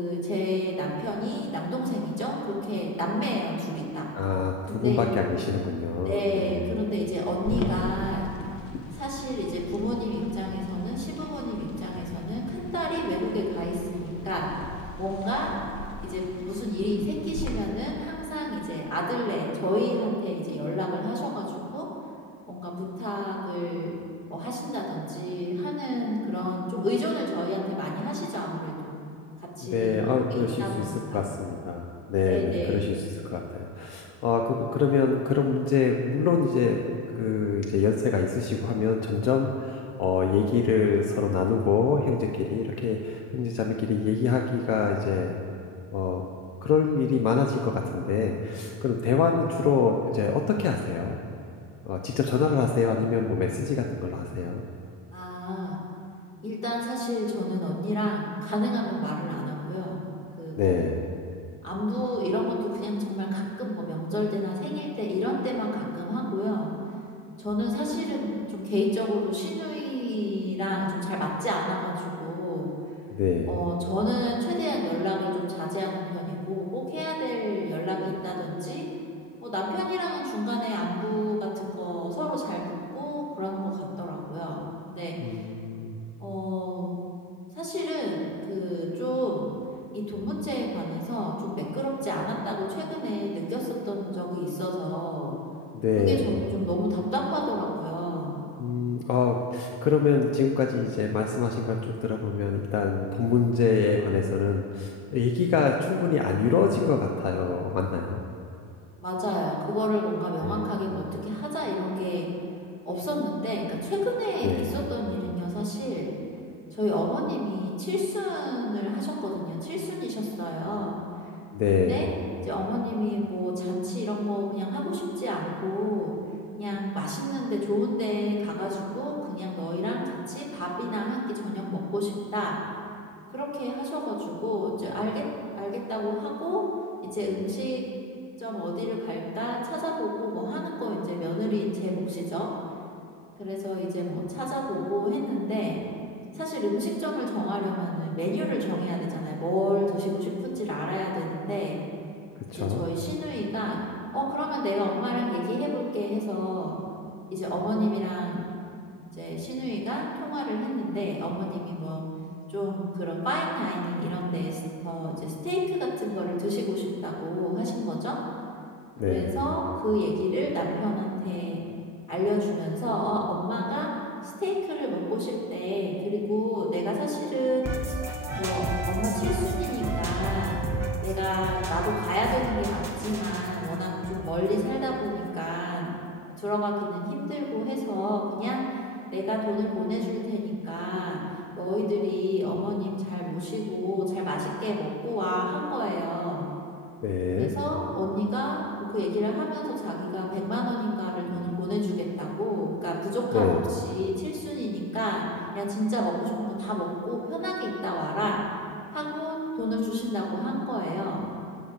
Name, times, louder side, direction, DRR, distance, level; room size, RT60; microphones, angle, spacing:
voice 1, 0.0-4.1 4.7-5.0 6.1-8.3 8.9-14.5 15.0-15.5 16.0-21.9 22.5-24.0 24.3-28.9 29.4-31.2 32.2-32.9 55.1-55.8 56.4-60.0 60.4-60.8 61.6-66.7 67.4-72.7 73.5-78.9 79.4-85.4 86.2-86.9 87.6-89.5 89.9-95.3 96.0-98.4 109.0-112.3 112.8-116.1 116.7-121.0 121.7-122.1 122.5-126.1 126.6-132.6 133.3-135.3 135.6-136.6 137.0-137.9 138.4-142.5 143.4-145.8 146.3-151.8 152.5-153.8 154.1-156.8 157.3-158.4 159.2-162.1 162.5-168.2 169.0-171.6 172.1-173.9 174.2-177.8 178.3-180.6 181.0-185.9 186.4-191.2 191.6-196.5 197.3-208.4 208.9-211.3, left 1 dB, 20° left, -3 dB, 2.0 m, -29 dB
voice 2, 4.1-6.9 29.6-33.0 33.3-36.8 37.1-45.4 45.9-46.2 46.6-51.2 51.9-54.6 60.6-61.0 73.1-73.5 85.2-85.9 95.7-96.3 98.6-108.2 110.4-110.6 114.4-114.7 121.5-122.0 152.5-152.8 169.0-169.4 197.0-197.5 203.3-203.6, left 6 dB, 60° left, 3 dB, 0.6 m, -25 dB
sound 1, 7.5-17.5, left 2 dB, 80° left, 1.2 m, -38 dB
sound 2, 177.6-185.5, right 2 dB, 5° right, 0.5 m, -33 dB
20.0 x 7.0 x 2.5 m, 2.5 s
cardioid pair, 170°, 37 cm